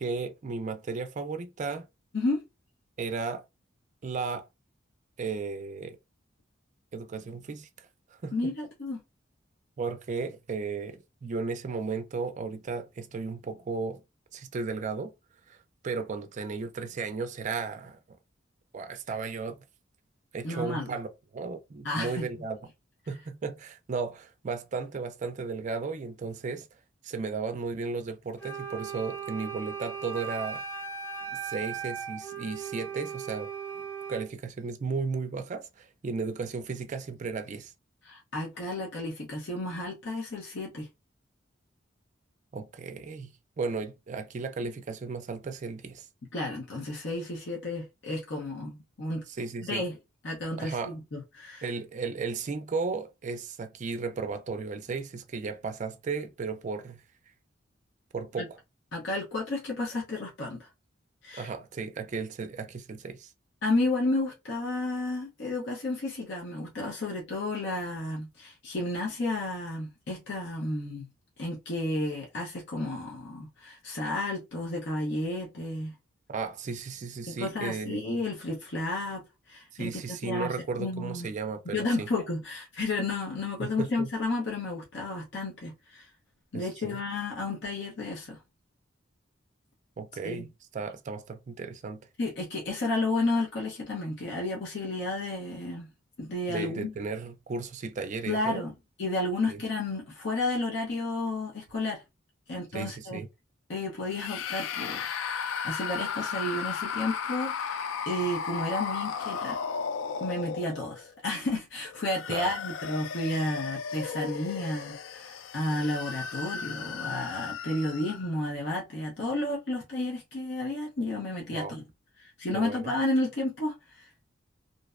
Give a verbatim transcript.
que mi materia favorita Ujú. era la eh, educación física. Mira tú. Porque eh, yo en ese momento, ahorita estoy un poco, sí estoy delgado, pero cuando tenía yo trece años era, guau, estaba yo hecho un Normal. palo, ¿no? Ah, Muy delgado. No, bastante, bastante delgado y entonces se me daban muy bien los deportes y por eso en mi boleta todo era seis y, y siete, o sea, calificaciones muy, muy bajas y en educación física siempre era diez. acá la calificación más alta es el siete. Ok. Bueno, aquí la calificación más alta es el diez. Claro, entonces seis y siete es como un Sí, sí, sí. tres, acá un Ajá. trescientos. El, el, el cinco es aquí reprobatorio. El seis es que ya pasaste, pero por, por poco. Acá el cuatro es que pasaste raspando. Ajá, sí, aquí, el, se- aquí es el seis. A mí igual me gustaba educación física, me gustaba sobre todo la gimnasia esta mm, en que haces como saltos de caballete Ah, sí, sí, sí, sí, y sí. cosas eh, así, el flip flap, en sí, que sí, te sí, no hacías recuerdo cómo se como... llama, Yo pero sí. tampoco, pero no, no me acuerdo cómo se llama esa rama, pero me gustaba bastante. De hecho, Este, iba a un taller de eso. ok, Sí. está, está bastante interesante. Sí, es que eso era lo bueno del colegio también, que había posibilidad de, de De, de algún, tener cursos y talleres, ¿no? claro, y de algunos que Sí, eran fuera del horario escolar. sí, sí, Entonces, sí. eh, podías optar por hacer varias cosas y yo en ese tiempo, eh, como era muy inquieta, me metí a todos. Fui a teatro, fui a artesanía, a laboratorio, a periodismo, a debate, a todos los, los talleres que había, yo me metía a Wow, todos. Si qué no me bueno. topaban en el tiempo,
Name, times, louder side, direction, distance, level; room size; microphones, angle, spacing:
voice 1, 0.0-1.9 3.0-3.4 4.0-4.5 5.2-6.0 6.9-8.3 9.8-14.0 14.3-15.1 15.5-15.6 15.8-18.2 18.7-19.6 20.3-22.6 23.1-26.7 27.0-30.6 31.3-33.5 34.1-37.7 42.5-46.0 49.4-49.9 50.6-50.9 51.6-57.0 58.1-58.6 61.4-63.3 76.3-78.2 79.7-82.1 83.6-84.1 86.5-87.0 90.0-92.1 96.5-98.7 99.5-99.6 102.7-103.3 112.3-112.5 121.5-121.8 122.5-122.9, right 4 dB, 40° right, 0.4 m, -35 dB
voice 2, 8.3-9.0 20.4-20.9 21.8-22.2 38.1-40.9 46.3-49.2 49.6-49.9 50.2-51.7 58.4-58.5 58.9-60.7 61.2-61.5 63.6-71.1 71.4-75.9 77.3-80.5 80.8-81.3 81.7-86.1 86.5-88.4 90.2-90.5 92.2-95.9 96.2-96.9 98.3-98.7 99.0-102.0 102.5-103.2 103.7-107.8 108.1-109.6 110.2-121.8 122.2-124.1, left 2 dB, 65° left, 0.7 m, -32 dB
Wind instrument woodwind instrument, 28.4-34.3, right 6 dB, 10° left, 0.6 m, -37 dB
sound 1, 104.1-111.1 111.8-118.4, left 6 dB, 90° left, 0.3 m, -35 dB
2.6 x 2.1 x 2.3 m
head